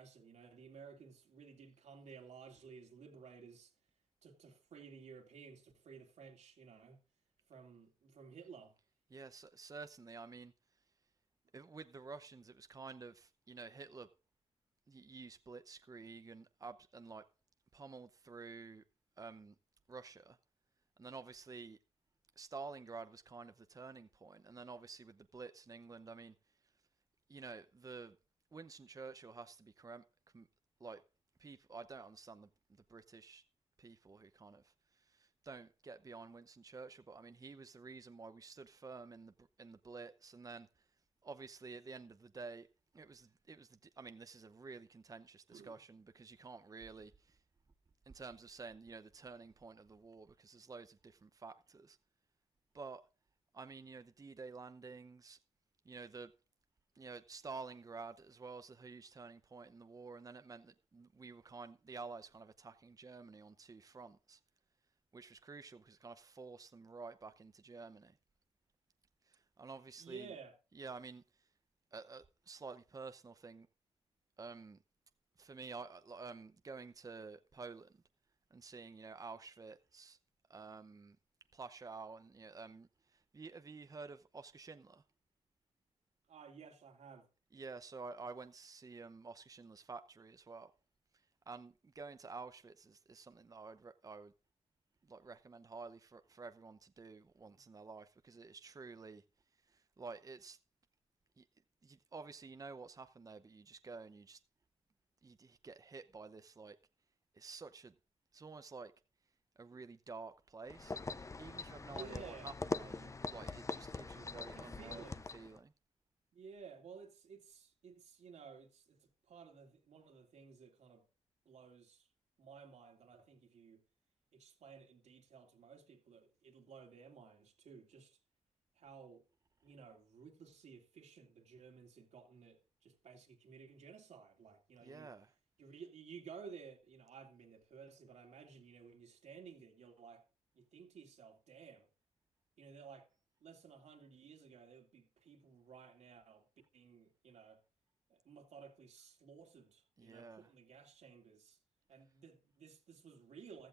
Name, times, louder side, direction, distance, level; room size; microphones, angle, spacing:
voice 1, 0.0-3.7 4.2-7.0 7.5-8.7 45.5-45.8 70.0-70.6 86.3-87.3 111.9-112.5 114.5-115.2 116.3-121.1 121.4-122.1 122.4-123.8 124.3-128.2 128.7-129.2 129.6-135.1 135.6-140.2 140.5-141.9 142.6-143.1 143.4-146.5 146.7-147.6 148.1-151.6 151.9-153.7, right 6 dB, 80° right, 2.7 m, -55 dB
voice 2, 9.1-10.5 11.5-14.1 14.9-17.3 17.7-18.8 19.2-19.5 19.9-20.4 21.0-21.8 22.4-26.3 27.3-28.2 28.5-30.0 30.3-30.5 30.8-31.0 31.4-33.4 33.8-40.9 41.2-42.7 42.9-47.4 48.1-52.0 52.7-53.0 53.5-55.4 55.8-56.3 56.9-64.4 65.1-68.2 69.2-70.4 70.7-71.5 71.9-73.7 74.4-74.8 75.4-78.0 78.5-80.2 80.5-81.2 81.5-85.0 87.5-90.7 91.1-94.3 95.0-99.2 99.6-100.6 101.4-101.5 101.8-104.4 105.2-106.8 107.3-108.0 108.3-108.9 109.6-110.9 111.4-115.7 134.8-135.3 150.0-150.5, right 4 dB, 30° right, 0.7 m, -51 dB
sound 1, 110.7-115.6, left 3 dB, 25° left, 0.7 m, -43 dB
15.0 x 13.5 x 2.5 m
cardioid pair, 80°, 12 cm